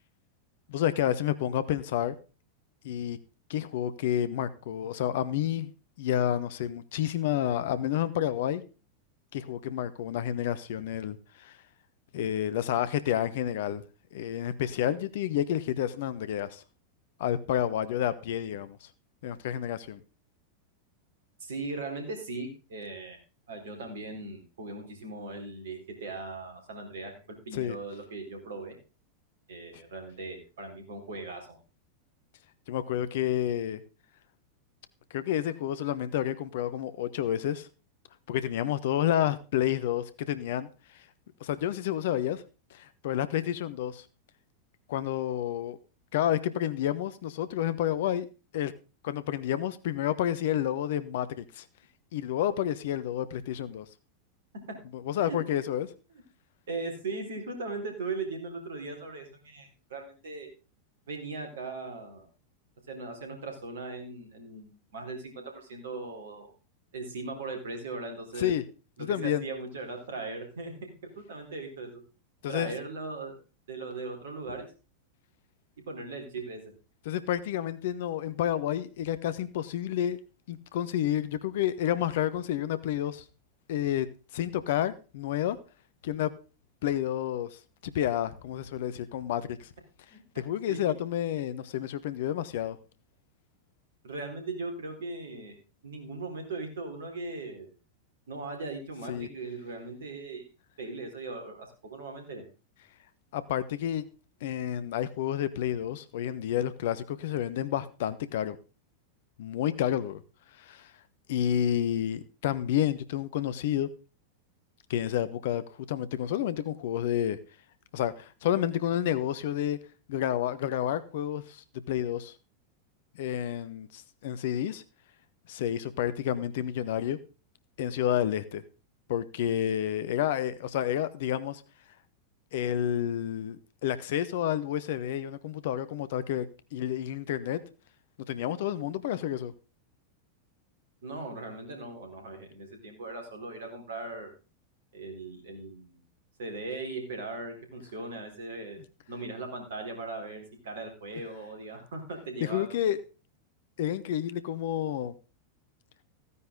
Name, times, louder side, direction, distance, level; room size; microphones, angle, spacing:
voice 1, 0.7-2.2 2.8-3.2 3.5-5.7 6.0-8.6 9.3-11.5 12.1-13.8 14.1-16.6 17.2-18.9 19.2-20.0 27.5-27.8 32.7-33.8 35.1-37.7 38.3-40.7 40.9-41.0 41.4-42.4 42.7-44.0 44.9-45.8 46.1-48.3 48.5-48.7 49.0-51.6 52.1-53.9 55.1-55.9 68.4-68.6 69.0-69.4 72.4-72.7 77.1-80.2 80.5-83.2 83.7-84.1 84.3-85.6 86.0-86.3 86.8-89.7 90.4-92.8 99.1-99.3 103.3-104.1 104.4-108.6 109.4-110.2 110.6-110.9 111.3-113.9 114.9-117.4 117.9-119.8 120.1-122.3 123.2-124.8 125.5-127.2 127.8-128.6 129.1-131.6 132.5-137.6 138.3-139.5 152.4-153.0 153.8-155.1, left 11 dB, 55° left, 1.0 m, -30 dB
voice 2, 21.4-23.2 23.5-27.2 27.4-28.8 29.5-31.6 55.2-55.4 56.1-56.2 56.7-60.5 61.1-62.3 62.9-66.5 66.9-68.5 69.0-72.0 72.5-73.4 73.7-74.7 75.9-76.7 90.1-90.2 90.7-90.8 94.0-95.5 95.8-97.7 98.3-100.4 100.8-102.4 141.0-144.3 144.9-146.0 146.4-148.8 149.1-152.9, right 3 dB, 60° right, 4.1 m, -39 dB
15.5 x 9.7 x 3.8 m
figure-of-eight pair, 90°, 0 cm